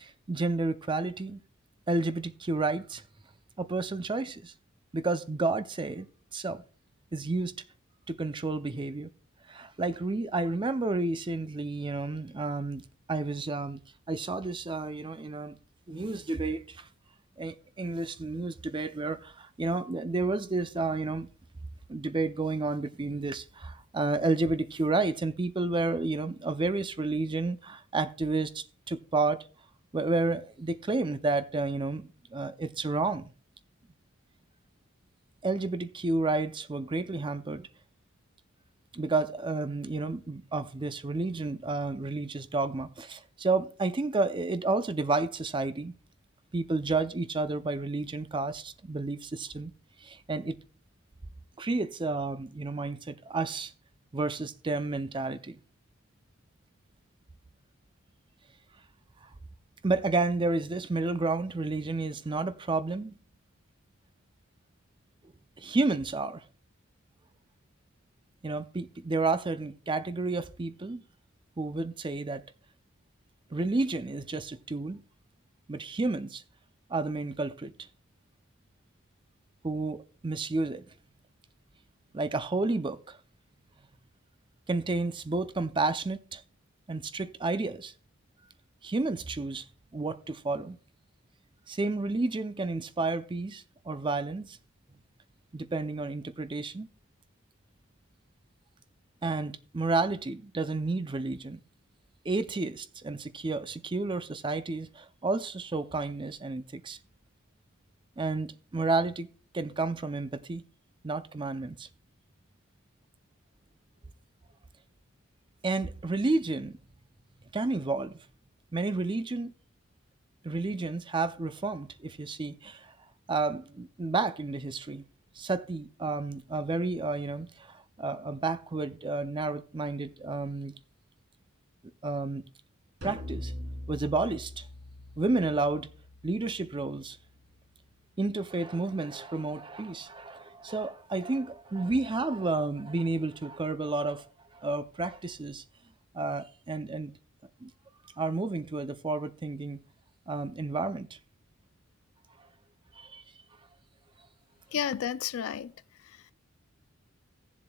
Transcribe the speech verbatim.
gender equality, L G B T Q rights, or personal choices because God said so is used to control behavior. Like re- I remember recently, you know, um, I was um, I saw this, uh, you know, in a news debate, a English news debate where you know th- there was this, uh, you know, debate going on between this uh, L G B T Q rights, and people were, you know, of various religion activists took part, where, where they claimed that uh, you know uh, it's wrong. L G B T Q rights were greatly hampered because um, you know of this religion, uh, religious dogma. So I think uh, it also divides society. People judge each other by religion, caste, belief system, and it creates um, you know mindset us versus them mentality. But again, there is this middle ground. Religion is not a problem, humans are. You know pe- pe- there are certain category of people who would say that religion is just a tool, but humans are the main culprit who misuse it. Like a holy book contains both compassionate and strict ideas. Humans choose what to follow. Same religion can inspire peace or violence depending on interpretation, and morality doesn't need religion. Atheists and secure, secular societies also show kindness and ethics, and morality can come from empathy, not commandments. And religion can evolve. Many religion religions have reformed. If you see um, back in the history, Sati, um, a very uh, you know uh, a backward, uh, narrow-minded um, um, practice was abolished. Women allowed leadership roles. Interfaith movements promote peace. So I think we have um, been able to curb a lot of uh, practices, uh, and and are moving toward the forward thinking um, environment. Yeah, that's right.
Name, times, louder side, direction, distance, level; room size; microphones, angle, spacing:
voice 1, 0.0-1.4 1.9-3.0 3.6-4.5 4.9-6.1 6.3-6.6 7.1-7.5 8.1-9.1 9.5-13.8 14.1-15.6 15.9-16.9 17.4-21.3 21.9-29.4 29.9-33.3 35.4-37.7 38.9-45.9 46.5-49.7 50.0-50.6 51.6-53.7 54.1-55.6 59.8-63.2 65.6-66.4 68.4-71.0 71.6-72.4 73.5-75.0 75.7-76.4 76.9-77.7 79.6-80.8 82.1-83.2 84.7-86.4 86.9-87.9 88.8-89.7 89.9-90.8 91.7-94.6 95.5-96.9 99.2-101.6 102.2-107.0 108.2-109.3 109.5-110.6 111.0-111.9 115.6-116.8 117.5-118.1 118.7-119.5 120.4-122.9 123.3-125.0 125.4-130.7 132.0-132.5 133.0-133.5 133.9-134.7 135.2-135.9 136.2-137.2 138.2-145.6 146.1-147.1 147.6-147.7 148.2-149.8 150.3-151.2 153.0-153.4, right 3 dB, 25° right, 0.5 m, -31 dB
sound 1, 133.0-138.4, left 1 dB, 65° right, 3.1 m, -43 dB
voice 2, 154.7-155.7 156.0-156.3, left 9 dB, 85° left, 0.4 m, -32 dB
17.5 x 7.2 x 2.3 m
head